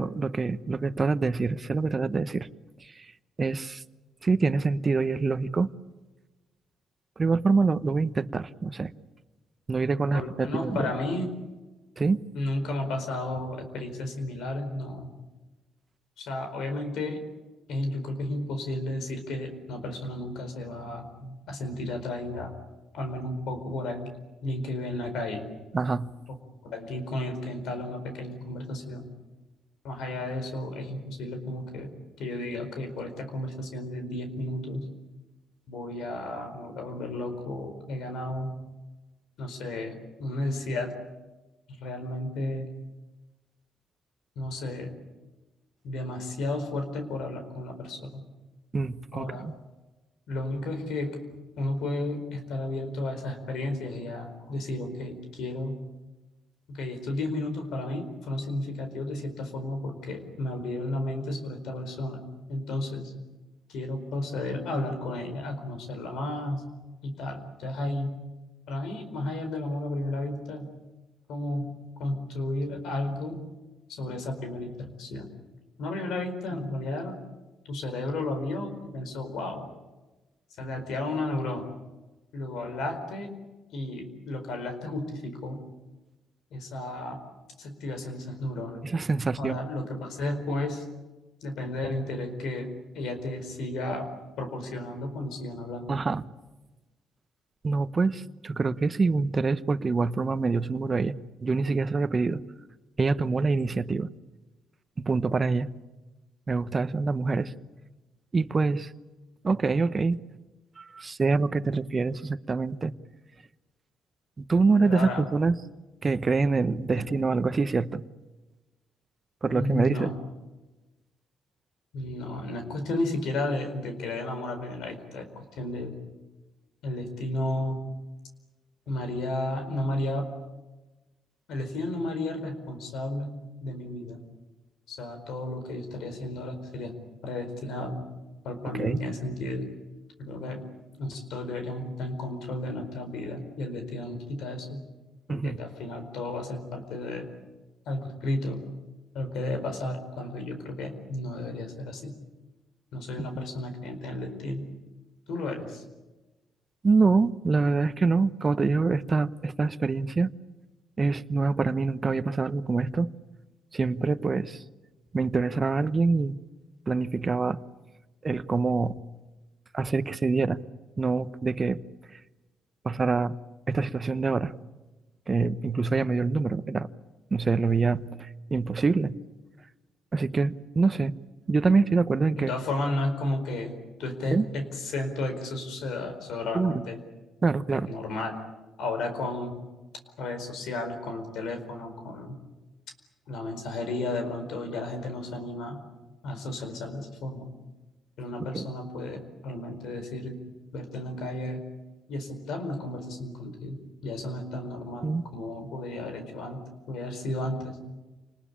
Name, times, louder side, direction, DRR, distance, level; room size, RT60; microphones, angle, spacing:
voice 1, 0.0-2.5 2.8-3.1 3.4-3.8 4.2-5.7 7.2-8.9 9.7-10.9 12.0-12.2 25.7-26.1 48.7-49.5 76.5-76.7 88.8-89.6 95.9-96.2 97.6-101.1 101.4-102.4 103.0-104.1 105.0-105.7 106.5-107.5 108.3-108.9 109.4-110.2 110.8-112.9 114.5-115.5 116.0-118.0 119.4-120.1 138.8-139.0 145.3-145.6 153.2-153.3 156.8-160.3 161.0-163.1 163.7-164.6 165.1-166.4 166.9-167.6 168.2-169.0 169.7-170.6 171.0-171.8 172.8-173.4 173.7-174.5 175.3-176.9 177.3-178.1 178.5-179.2 180.1-181.2 181.5-182.5 184.3-184.4 186.5-186.7 187.4-187.9 198.5-198.7 205.0-205.2, right 4 dB, 35° right, 12 dB, 1.0 m, -25 dB
voice 2, 10.1-11.3 12.3-15.1 16.2-17.2 17.7-22.5 22.9-24.1 24.4-25.5 26.6-29.1 29.8-31.9 32.2-34.9 35.7-38.6 39.4-40.9 41.7-42.7 44.4-45.0 45.8-48.2 49.1-49.5 50.3-51.2 51.6-55.8 56.7-62.2 62.5-63.1 63.7-66.6 67.0-68.1 68.7-70.7 71.3-71.7 72.0-73.4 73.9-75.3 75.8-77.1 77.7-79.7 80.6-81.7 82.3-83.3 83.7-85.6 86.5-87.2 87.6-88.9 89.4-90.8 91.4-94.1 94.4-95.9 114.8-115.2 116.9-117.1 119.5-120.1 121.9-125.9 126.8-127.8 128.9-130.3 131.5-134.2 134.9-136.9 137.2-138.0 138.4-139.7 140.2-140.6 141.0-144.8 145.3-147.3 147.9-148.6 149.1-152.2 152.9-154.6 155.3-155.8 182.4-187.0 187.7-188.4 188.8-189.6 190.2-192.4 193.3-195.8 196.2-197.5 198.2-200.4 200.7-201.6 202.1-206.6 206.9-207.8, left 2 dB, 80° left, 7 dB, 4.6 m, -33 dB
28.5 x 20.0 x 8.8 m, 1.1 s
cardioid pair, 90°, 0 cm